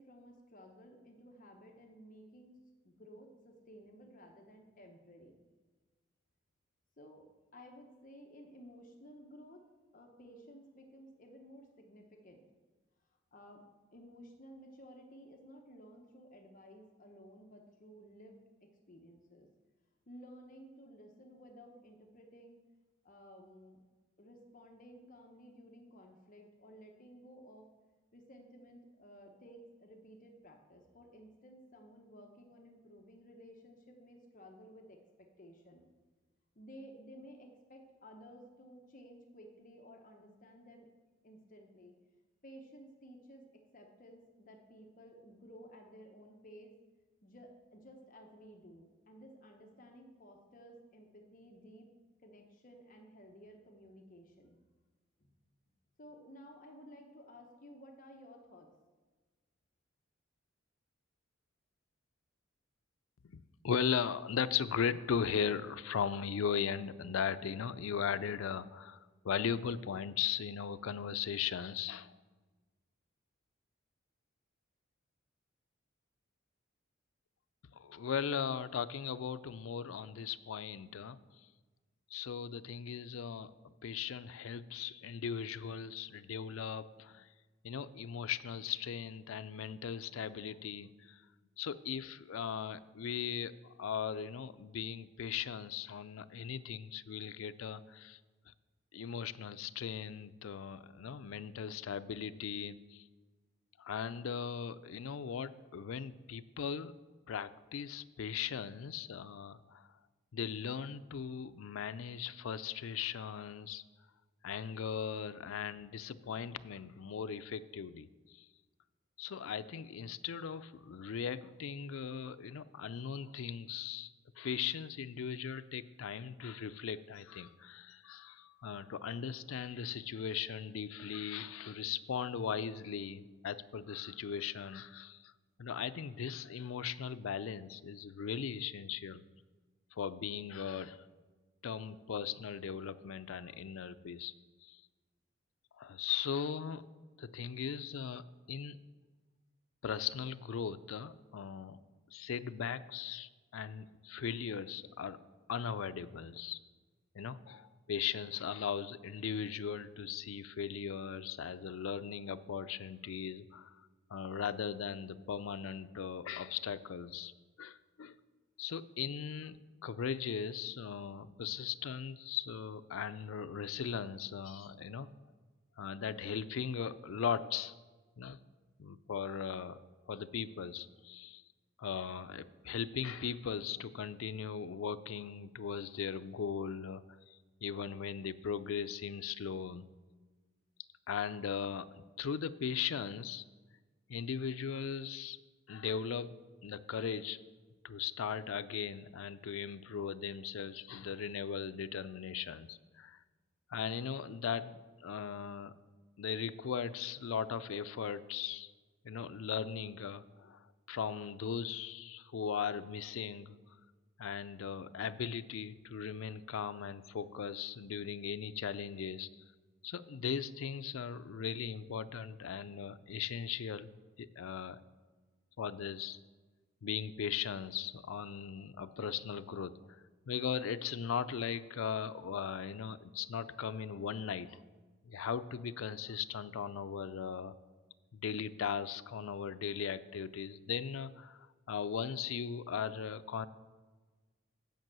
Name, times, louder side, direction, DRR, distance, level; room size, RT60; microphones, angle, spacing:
voice 1, 0.0-2.5 2.8-5.3 7.0-7.3 7.5-9.6 9.9-12.4 13.3-13.6 13.9-19.5 20.1-22.6 23.0-23.8 24.2-27.7 28.1-35.9 36.5-40.9 41.2-41.9 42.4-46.7 47.2-51.9 52.2-54.6 55.2-55.3 56.0-58.7, equal, 40° left, 2 dB, 0.9 m, -55 dB
voice 2, 63.3-69.0 69.2-72.2 77.7-81.2 82.1-83.5 83.8-87.3 87.6-91.2 91.6-98.2 98.5-98.6 98.9-103.0 103.8-106.9 107.3-109.9 110.3-113.8 114.4-118.1 118.3-118.5 119.2-135.3 135.6-139.2 139.9-141.0 141.6-144.3 144.6-144.8 145.8-146.8 147.2-148.8 149.8-151.8 152.1-155.2 155.5-156.6 157.1-163.8 164.1-167.3 167.6-168.2 168.6-169.6 169.8-175.1 175.8-177.8 178.2-178.4 178.8-179.8 180.1-181.4 181.8-189.8 191.1-193.4 194.1-195.4 195.7-196.4 196.6-197.4 197.8-203.2 203.7-205.7 206.2-208.7 209.0-213.6 214.2-219.3 219.8-223.9 224.2-224.8 225.6-226.2 226.8-234.6 235.0-237.6 238.1-243.5, left 7 dB, 85° left, 14 dB, 0.4 m, -38 dB
9.1 x 5.4 x 7.5 m, 1.3 s
head